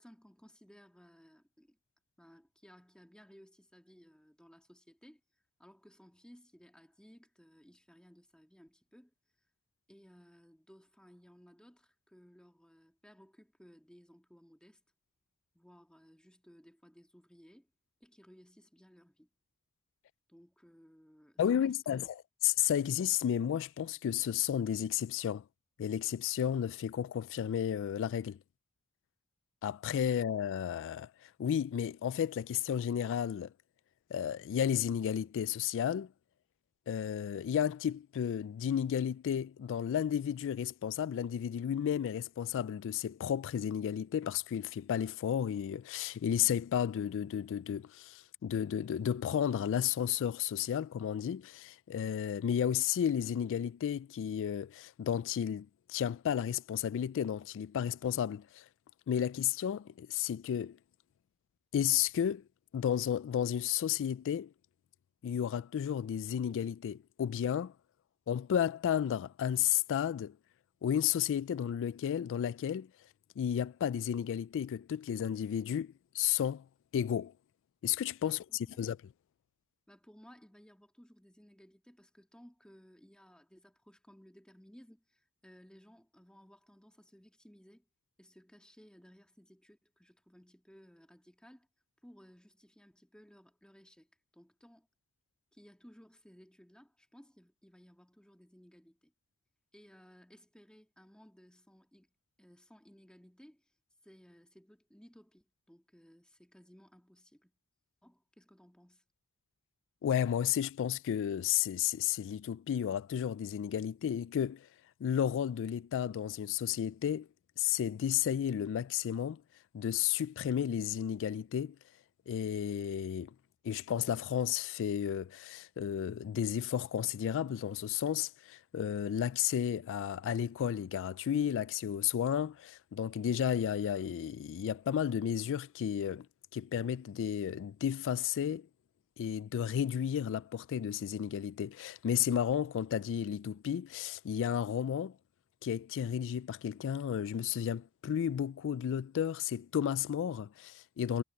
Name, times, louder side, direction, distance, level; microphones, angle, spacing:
voice 1, 0.0-1.8 2.2-5.2 5.6-9.1 9.9-14.8 15.5-17.7 18.0-19.3 20.3-22.1 78.2-78.8 79.9-87.9 88.2-91.7 92.0-94.9 95.5-99.1 99.7-103.6 104.0-107.6 108.0-109.0, equal, 5° left, 2.3 m, -60 dB
voice 2, 21.4-22.1 22.4-25.4 25.8-28.4 29.6-33.5 34.1-36.1 36.9-58.6 59.1-60.8 61.7-62.4 62.7-64.5 65.2-67.7 68.3-70.4 70.8-72.9 73.4-76.7 76.9-77.3 77.8-79.0 110.0-114.7 115.0-117.3 117.6-119.4 119.7-121.8 122.3-123.3 123.6-136.3 136.5-138.7 139.2-145.2 145.6-151.2, left 9 dB, 60° left, 0.3 m, -32 dB
head